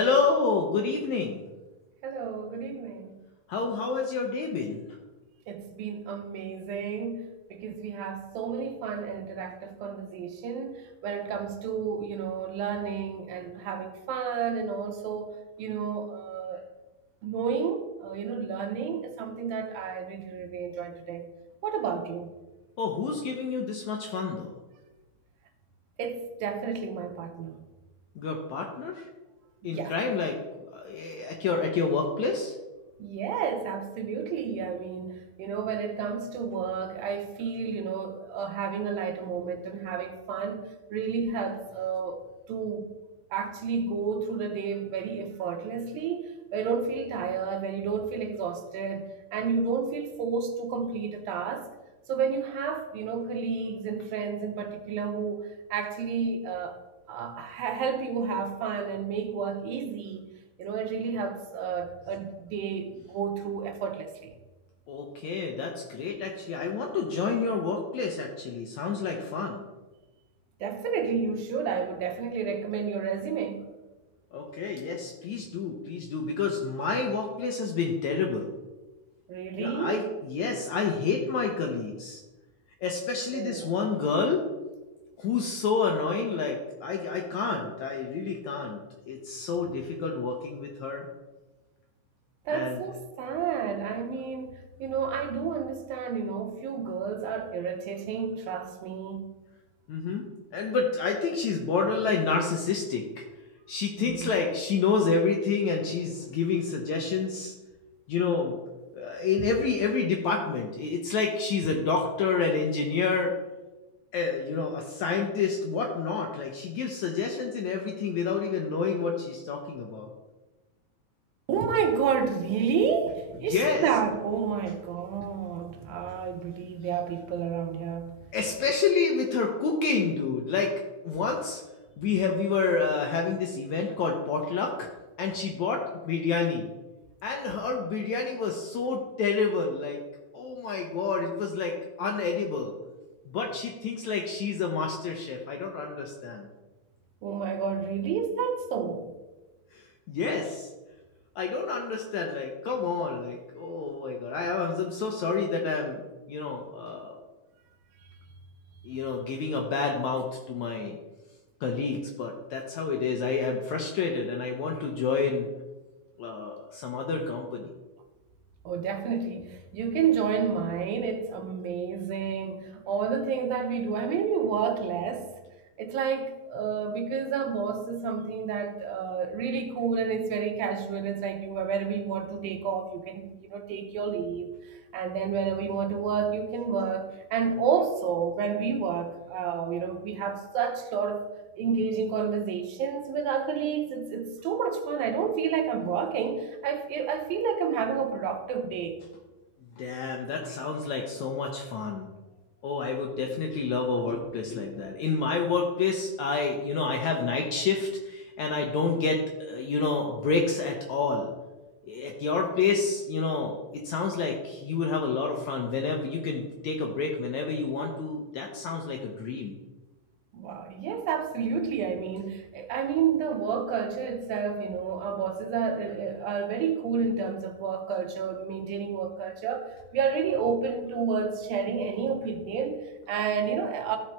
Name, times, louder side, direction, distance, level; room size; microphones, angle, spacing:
voice 1, 0.0-1.4 3.5-4.8 22.8-24.5 28.2-29.1 29.6-32.6 64.9-69.6 74.3-78.5 79.6-82.2 82.8-84.4 85.2-88.8 89.1-91.1 92.5-92.8 99.9-103.3 103.7-107.5 108.1-108.6 108.9-113.3 114.1-120.1 123.5-123.8 128.3-130.7 131.0-131.6 132.0-134.9 135.2-136.7 137.2-140.0 140.3-142.7 143.3-146.5 149.7-150.7 151.4-156.0 156.3-157.2 158.8-161.0 161.6-165.5 166.2-167.7 199.8-202.1 202.6-211.3 211.9-219.6, left 5 dB, 75° left, 1.8 m, -29 dB
voice 2, 2.0-3.2 5.5-7.2 7.5-16.6 17.2-21.2 21.6-22.3 26.0-27.6 29.6-29.9 33.0-40.6 40.9-42.2 42.5-42.9 43.3-46.2 46.5-49.0 49.3-51.7 52.1-56.8 57.1-60.3 60.6-64.3 70.6-73.6 79.3-80.1 83.3-83.7 92.5-99.3 104.0-104.3 121.5-128.1 147.2-149.1 168.7-175.3 175.8-191.2 191.6-199.0 220.3-229.7 229.9-234.0, right 6 dB, 80° right, 2.6 m, -30 dB
14.5 x 4.9 x 4.4 m
omnidirectional pair, 4.2 m